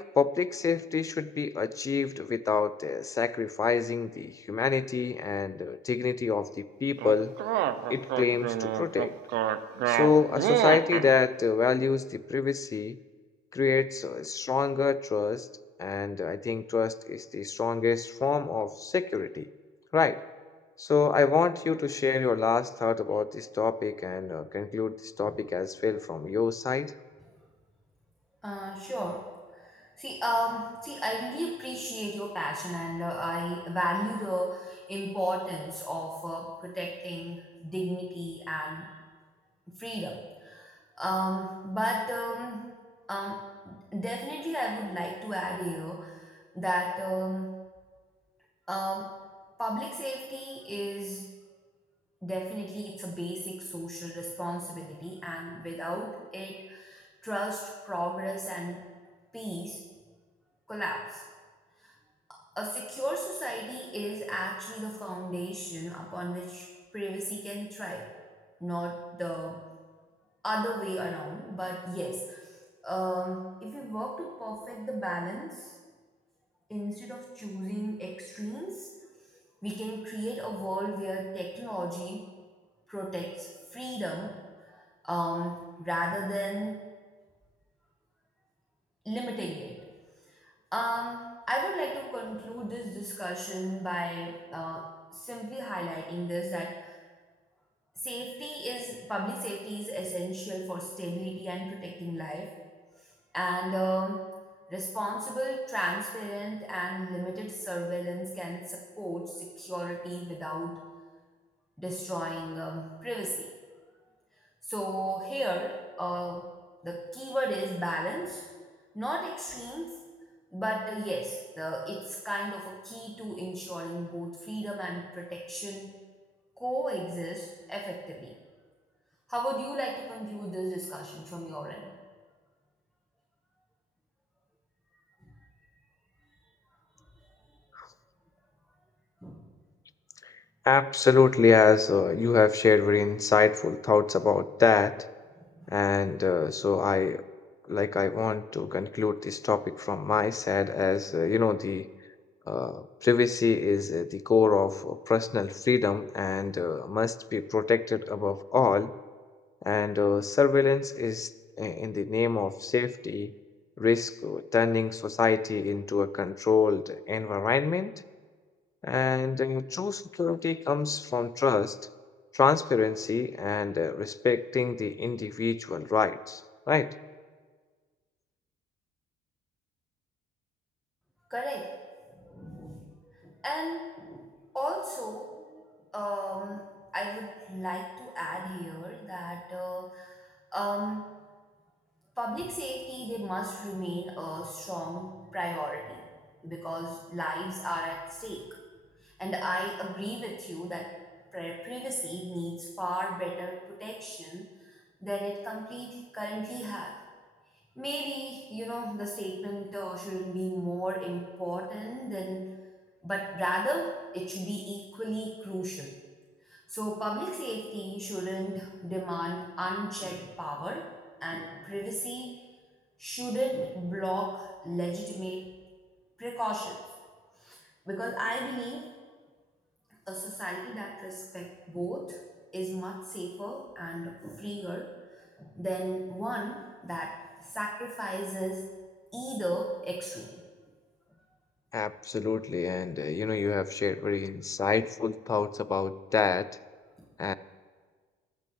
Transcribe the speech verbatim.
public safety should be achieved without uh, sacrificing the humanity and uh, dignity of the people it claims to protect. So, a society that uh, values the privacy creates a stronger trust, and I think trust is the strongest form of security. Right. So, I want you to share your last thought about this topic and uh, conclude this topic as well from your side. Uh, sure. See, um, see, I really appreciate your passion and uh, I value the importance of uh, protecting dignity and freedom. Um, but um, um, definitely, I would like to add here that um, um, public safety is definitely it's a basic social responsibility, and without it, trust, progress, and peace collapse. A secure society is actually the foundation upon which privacy can thrive, not the other way around. But yes, um, if we work to perfect the balance instead of choosing extremes, we can create a world where technology protects freedom um, rather than limiting it. Um, I would like to conclude this discussion by uh, simply highlighting this that safety is public safety is essential for stability and protecting life, and um, responsible, transparent, and limited surveillance can support security without destroying um, privacy. So here, uh, the keyword is balance, not extremes, but uh, yes, the, it's kind of a key to ensuring both freedom and protection coexist effectively. How would you like to conclude this discussion from your end? Absolutely, as uh, you have shared very insightful thoughts about that. And uh, so I like I want to conclude this topic from my side as uh, you know the uh, privacy is uh, the core of uh, personal freedom and uh, must be protected above all. And uh, surveillance is uh, in the name of safety risk uh, turning society into a controlled environment, and uh, true security comes from trust, transparency, and uh, respecting the individual rights. Right? Correct. And also, um, I would like to add here that uh, um, public safety they must remain a strong priority because lives are at stake. And I agree with you that pri- privacy needs far better protection than it complete, currently has. Maybe, you know, the statement uh, shouldn't be more important than, but rather it should be equally crucial. So, public safety shouldn't demand unchecked power, and privacy shouldn't block legitimate precautions. Because I believe a society that respects both is much safer and freer than one that sacrifices either extreme. Absolutely. And uh, you know, you have shared very insightful thoughts about that.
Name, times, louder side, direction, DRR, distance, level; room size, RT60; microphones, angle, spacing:
voice 1, 0.0-7.3 7.9-9.1 9.9-13.0 13.5-15.5 15.8-19.5 19.9-20.2 20.8-26.9 137.7-137.9 140.2-140.3 140.6-145.1 145.7-147.2 147.7-151.9 152.5-158.9 159.6-161.3 161.6-163.3 163.8-167.9 168.8-171.8 172.3-176.4 176.7-176.9 241.7-246.5 247.2-247.3, left 5 dB, 20° left, 17 dB, 0.3 m, -26 dB
sound 1, 7.0-11.1, right 13 dB, 80° right, 0.5 m, -27 dB
voice 2, 28.4-29.3 29.5-38.9 39.7-42.7 43.1-47.5 48.7-49.2 49.6-51.3 52.2-58.8 59.3-59.8 60.7-61.2 61.8-62.0 62.3-66.7 66.9-68.1 68.6-69.6 70.4-75.7 76.7-78.9 79.6-82.3 82.9-86.8 89.0-89.8 90.2-97.0 98.0-102.5 103.0-104.3 104.7-110.8 111.8-113.5 114.6-116.5 116.8-118.5 118.9-120.0 120.5-125.9 126.6-128.3 129.3-131.9 139.2-139.4 145.6-145.7 181.3-181.8 182.1-184.2 184.5-186.6 186.9-191.0 192.2-196.1 196.4-198.6 199.0-200.9 201.3-207.0 207.8-212.5 213.0-216.0 216.4-220.9 221.2-222.4 223.0-225.5 226.2-226.8 227.4-228.9 230.1-232.2 232.5-238.7 239.1-240.4, equal, ahead, 0 dB, 1.2 m, -35 dB
14.0 x 13.5 x 3.1 m, 1.5 s
cardioid pair, 110°, 17 cm